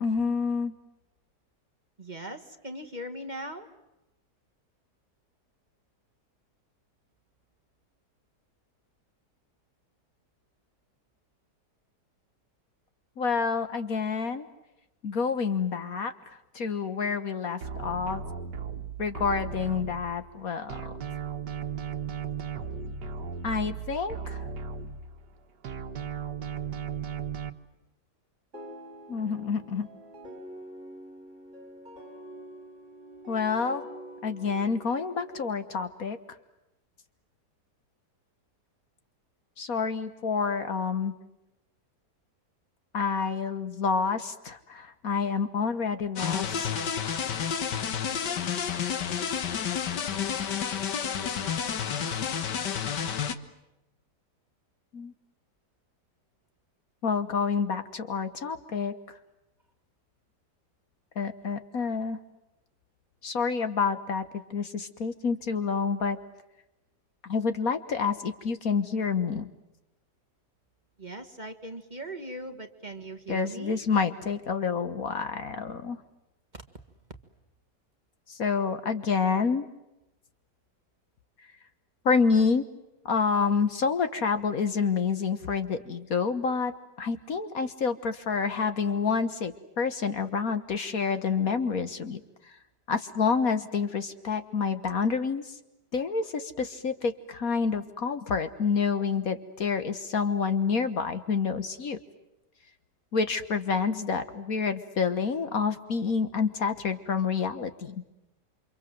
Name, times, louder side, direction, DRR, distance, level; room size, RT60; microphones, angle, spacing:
voice 1, 0.0-0.7 13.2-14.5 15.0-16.1 16.5-18.2 19.0-20.9 23.4-24.4 29.1-29.9 33.3-33.8 34.2-36.2 39.6-41.1 42.9-46.7 54.9-55.1 57.0-59.2 61.1-62.2 63.2-66.2 67.2-69.5 73.3-76.0 78.3-79.7 82.0-82.6 83.0-86.7 87.0-92.2 92.9-95.6 95.9-102.0 103.1-108.0, left 5 dB, 55° left, 10 dB, 1.6 m, -28 dB
voice 2, 2.0-3.7 71.0-73.8 76.5-76.6, right 1 dB, 25° right, 6 dB, 1.9 m, -39 dB
sound 1, 17.6-20.4 20.7-25.4 25.6-27.5, right 6 dB, 75° right, 1.9 m, -36 dB
sound 2, 28.5-35.4, equal, 40° right, 5.8 m, -46 dB
sound 3, 46.2-53.3, left 7 dB, 75° left, 1.9 m, -30 dB
29.0 x 26.0 x 7.8 m, 0.93 s
omnidirectional pair, 1.8 m